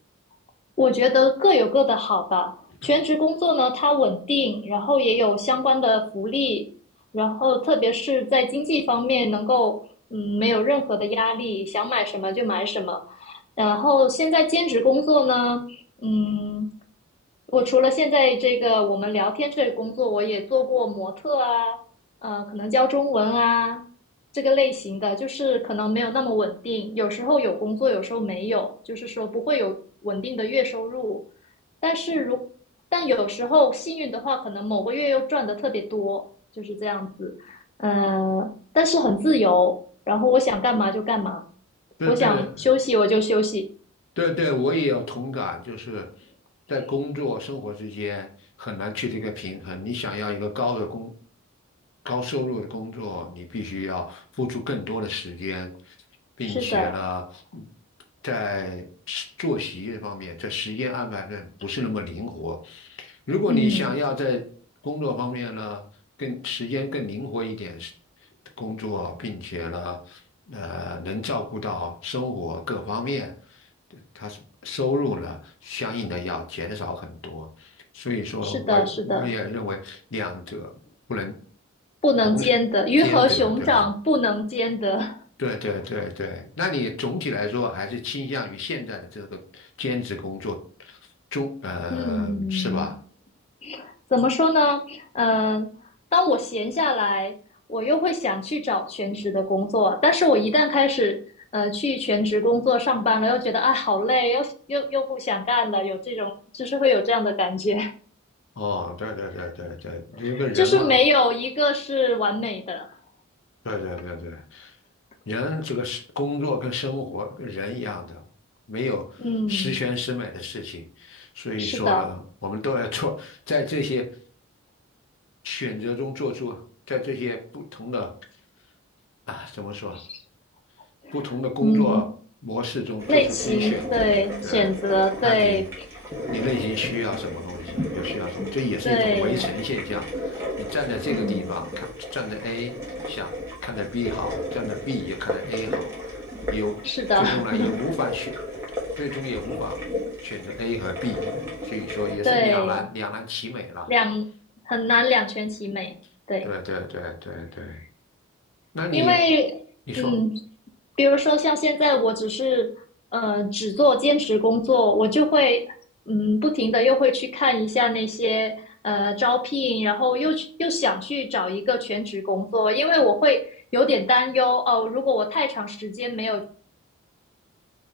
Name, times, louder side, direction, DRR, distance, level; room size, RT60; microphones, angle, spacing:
voice 1, 0.8-2.5 2.8-6.6 7.1-9.8 10.1-15.6 16.0-16.7 17.5-21.8 22.2-23.8 24.3-29.7 30.0-31.2 31.8-32.4 32.9-36.2 36.6-38.5 38.7-39.7 40.1-41.4 42.1-43.6 56.4-57.0 63.5-63.9 78.4-79.3 82.0-85.2 91.9-92.9 93.6-95.7 96.1-97.3 97.7-101.2 101.5-107.9 110.2-112.9 119.2-119.8 121.6-122.1 131.0-131.1 131.6-132.0 133.1-135.6 138.8-139.5 141.1-141.5 146.8-147.7 152.2-152.8 153.9-154.2 154.7-155.9 156.3-156.5 158.9-159.5 160.0-160.3 161.0-162.7 163.1-165.6 166.1-173.4 173.7-176.4, left 2 dB, 30° left, 7 dB, 0.4 m, -22 dB
voice 2, 42.0-42.5 44.2-46.1 46.7-48.3 48.6-51.1 52.0-55.9 56.4-57.7 58.2-64.4 64.8-65.8 66.2-67.9 68.6-70.2 70.5-73.7 73.9-80.7 81.1-81.3 82.2-82.5 83.0-83.9 85.4-91.0 91.3-93.0 108.6-110.9 113.6-114.8 115.3-118.2 118.7-124.1 125.4-126.6 126.9-128.1 129.3-130.0 131.1-132.1 132.4-134.7 135.2-135.6 136.3-142.7 143.1-143.3 143.6-145.9 146.5-146.8 147.2-148.4 149.0-149.8 150.2-151.3 151.6-153.9 156.4-157.8 158.7-159.2 159.9-160.2, left 3 dB, 65° left, 5 dB, 0.6 m, -29 dB
sound 1, 133.0-152.1, left 1 dB, 15° right, 0.9 m, -33 dB
4.0 x 3.6 x 3.2 m, 0.43 s
head